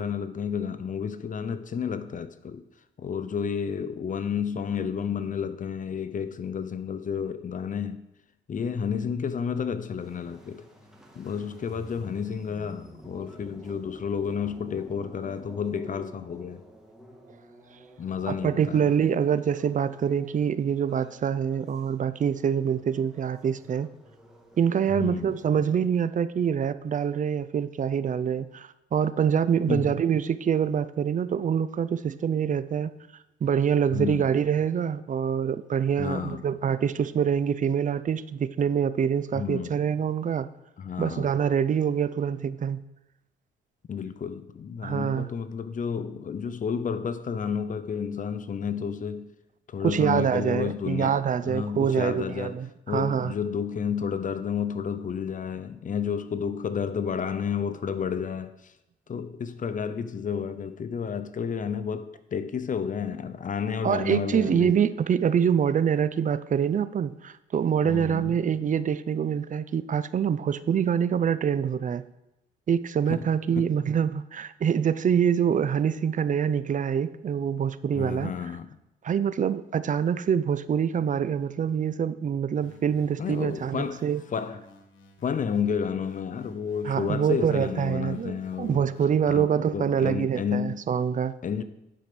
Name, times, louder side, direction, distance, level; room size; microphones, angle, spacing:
voice 1, 0.0-2.6 3.0-8.0 8.5-10.6 11.2-16.6 18.0-18.8 24.9-25.4 29.7-29.9 33.9-34.3 36.0-36.4 39.3-39.8 40.8-41.3 43.9-49.3 49.7-52.6 52.9-58.7 59.1-64.8 67.8-68.3 73.1-73.3 73.6-73.7 77.9-78.7 83.2-84.0 84.3-84.6 85.2-88.9 89.3-90.8 91.4-91.6, left 7 dB, 40° left, 0.7 m, -31 dB
sound 1, 10.0-25.5, equal, 5° right, 1.7 m, -50 dB
voice 2, 18.3-23.9 24.6-32.9 33.4-40.5 41.0-42.8 44.8-45.3 49.8-53.4 63.8-72.0 72.7-78.3 79.0-84.2 86.8-91.3, right 8 dB, 40° right, 0.5 m, -25 dB
sound 2, 82.6-85.6 86.0-89.0, left 3 dB, 80° left, 1.4 m, -53 dB
10.0 x 5.0 x 6.0 m
cardioid pair, 90°, 20 cm